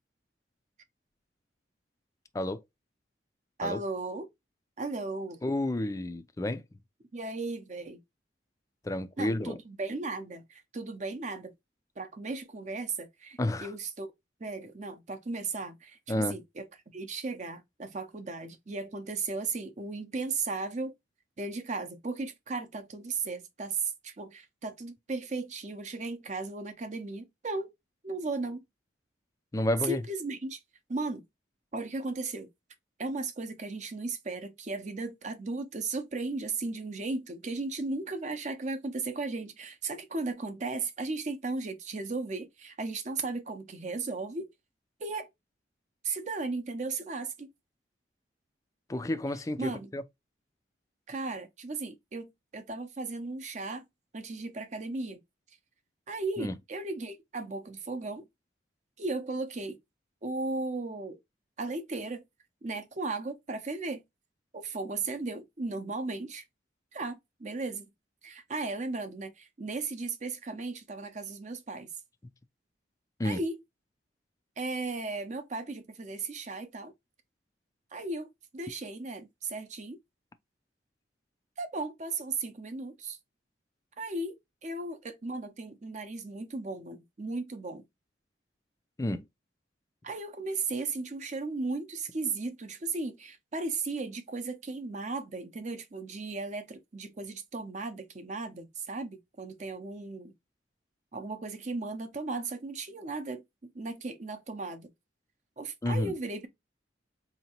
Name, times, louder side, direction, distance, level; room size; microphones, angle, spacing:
voice 1, 3.6-4.3 4.8-5.4 7.1-8.0 9.2-11.5 12.0-14.1 14.4-20.9 21.4-27.7 28.0-28.6 29.8-30.6 30.9-31.2 31.7-32.5 33.0-44.5 45.0-45.3 46.0-47.5 49.6-49.9 51.1-53.8 54.1-55.2 56.1-58.3 59.0-59.8 60.2-61.2 61.6-62.2 62.6-64.0 64.5-66.4 66.9-67.9 68.2-71.9 73.2-73.6 74.6-76.9 77.9-80.0 81.6-83.2 84.0-87.8 90.0-100.3 101.1-104.9 105.6-106.5, right 3 dB, 40° right, 0.6 m, -36 dB
voice 2, 5.4-6.6 8.8-9.6 13.4-13.7 16.1-16.4 29.5-30.0 48.9-50.0 56.4-56.5 73.2-73.4 89.0-89.2 105.8-106.1, left 1 dB, 15° left, 0.3 m, -30 dB
4.3 x 2.9 x 2.8 m
head